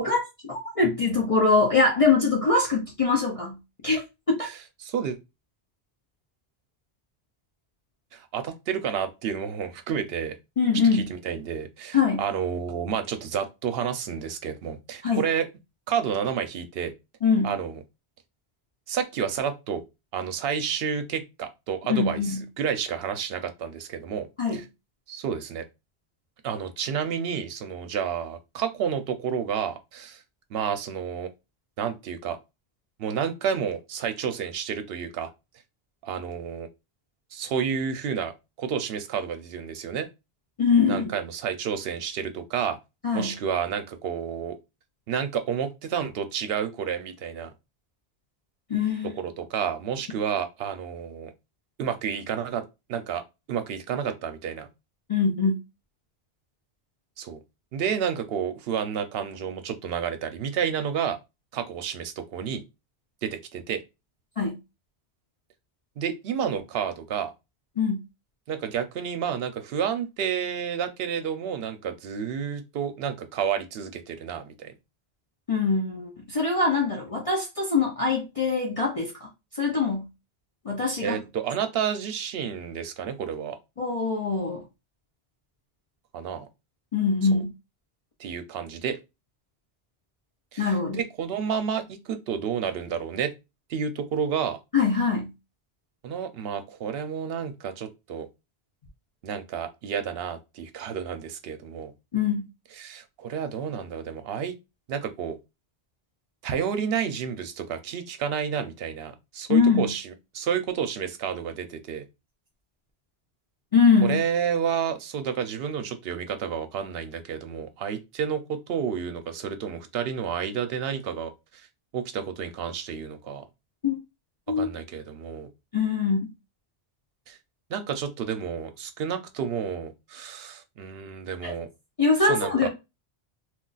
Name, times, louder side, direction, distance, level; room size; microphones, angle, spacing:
voice 1, 0.0-3.6 3.8-4.0 4.3-4.5 10.6-11.1 11.9-12.2 15.0-15.3 17.2-17.5 21.9-22.4 24.4-24.6 40.6-41.1 43.0-43.3 48.7-49.1 55.1-55.5 64.4-64.6 67.8-68.0 75.5-79.3 79.5-80.1 80.6-81.2 83.8-84.6 86.9-87.5 90.6-91.0 94.7-95.3 102.1-102.5 109.5-109.9 113.7-114.2 123.8-123.9 124.5-124.7 125.7-126.3 131.4-131.5 132.0-132.7, left 4 dB, 40° left, 0.5 m, -23 dB
voice 2, 4.4-5.2 8.1-10.4 10.9-15.5 15.9-16.9 17.4-17.8 18.9-19.8 20.1-24.3 24.5-24.7 25.1-25.6 26.4-30.2 30.5-31.3 31.8-32.4 33.0-35.3 36.0-36.7 37.3-38.3 38.6-40.1 40.9-42.8 43.1-44.6 45.1-47.5 49.1-51.3 51.8-52.6 52.9-53.2 53.5-54.7 57.2-57.4 57.7-61.2 61.5-62.6 63.2-63.8 66.0-67.3 68.5-74.7 81.0-83.6 86.1-86.5 87.3-87.4 88.2-89.0 90.5-93.3 93.7-94.6 96.0-98.3 99.2-101.9 102.7-104.5 104.9-105.4 106.4-112.0 114.0-121.3 121.9-123.4 124.6-125.5 127.3-127.4 127.7-131.7 132.2-132.7, right 7 dB, 70° right, 0.8 m, -30 dB
2.3 x 2.3 x 3.8 m
omnidirectional pair, 1.1 m